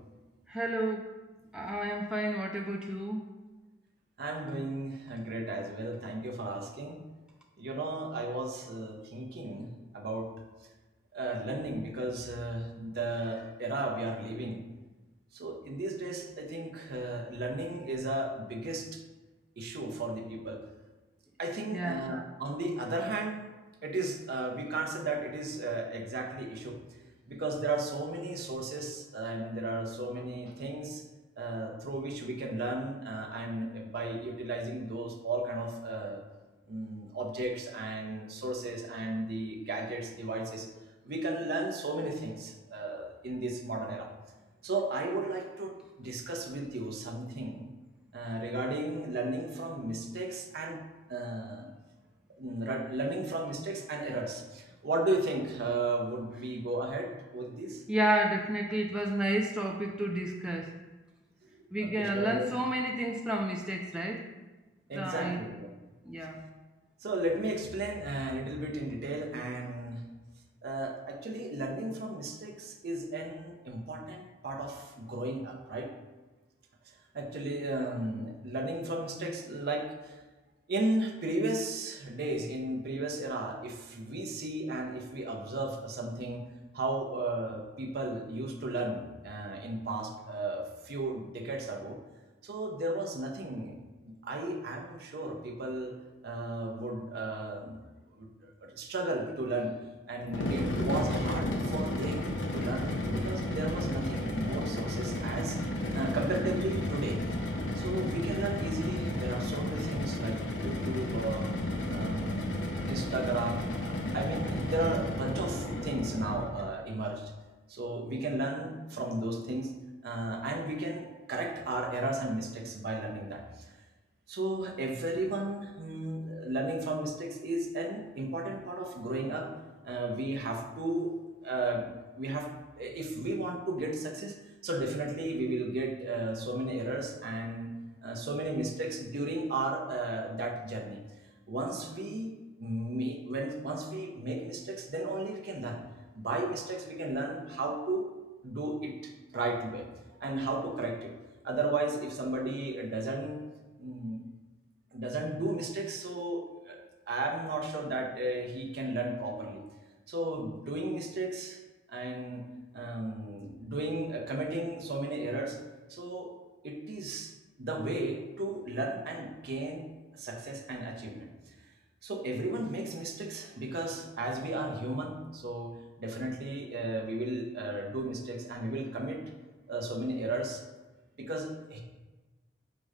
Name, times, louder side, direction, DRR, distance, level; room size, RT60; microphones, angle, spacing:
voice 1, 0.5-1.1 1.5-3.2 21.7-22.1 57.9-60.7 61.7-64.2 64.9-65.4 66.0-66.4, right 1 dB, 5° right, -1 dB, 0.3 m, -31 dB
voice 2, 4.2-7.0 7.6-9.7 9.9-10.3 11.1-14.6 15.3-19.0 19.6-20.6 21.4-23.4 23.8-26.8 27.3-31.0 31.4-36.2 36.7-40.7 41.0-44.1 44.6-45.7 46.0-47.7 48.1-50.8 51.1-51.7 52.4-57.8 61.8-62.5 64.9-65.7 67.0-70.0 70.6-75.9 77.1-80.2 80.7-92.0 92.4-93.8 94.0-95.9 96.2-97.8 98.2-99.8 100.1-107.2 107.7-111.5 111.9-117.3 117.7-119.7 120.0-123.7 124.3-129.5 129.8-131.1 131.4-132.5 132.8-134.3 134.6-137.7 138.0-141.0 141.5-142.3 142.6-145.8 146.1-148.1 148.4-149.9 150.2-151.1 151.4-153.4 153.8-154.2 154.9-156.8 157.1-159.6 160.1-161.6 161.9-162.5 162.7-165.6 165.9-166.3 166.6-167.3 167.6-169.8 170.1-171.3 172.0-179.2 179.7-180.6 181.2-181.8, right 2 dB, 60° right, 2 dB, 0.6 m, -35 dB
sound 1, 100.2-116.6, left 1 dB, 85° left, 0.6 m, -33 dB
4.9 x 2.1 x 4.8 m, 1.2 s
head